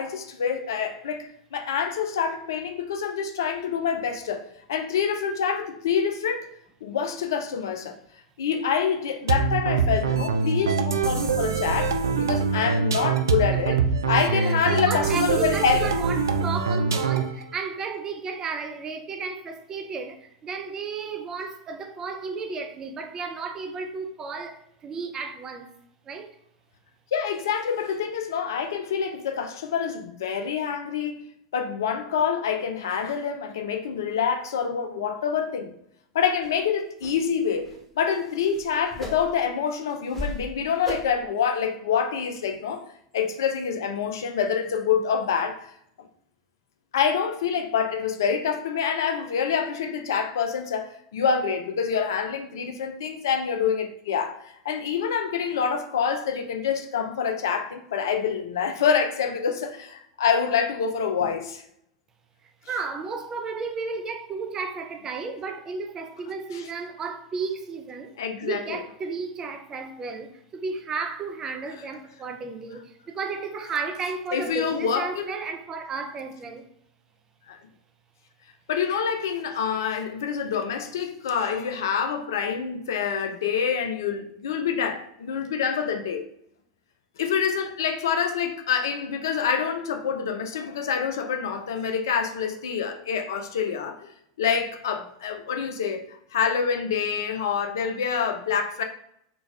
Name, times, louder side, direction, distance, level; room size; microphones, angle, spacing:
voice 1, 0.0-4.4 4.7-6.5 6.8-7.9 8.4-13.8 14.1-15.9 27.1-31.3 31.5-35.7 36.1-42.8 43.1-45.7 46.9-61.6 66.5-66.6 68.2-68.8 74.3-75.3 77.5-77.6 78.7-86.2 87.2-94.1 94.4-98.8, left 7 dB, 65° left, 0.4 m, -26 dB
sound 1, 9.3-17.4, right 5 dB, 75° right, 0.3 m, -24 dB
voice 2, 14.2-25.7 26.1-26.3 62.7-68.1 68.4-76.7, right 4 dB, 30° right, 0.5 m, -33 dB
Swoops for fight etc, 36.4-36.5 37.0-37.2 37.5-37.8 38.2-39.5 39.9-40.4 40.8-41.2 41.6-41.7, left 1 dB, 10° left, 1.1 m, -36 dB
4.0 x 2.3 x 3.3 m
figure-of-eight pair, 85°, 2 cm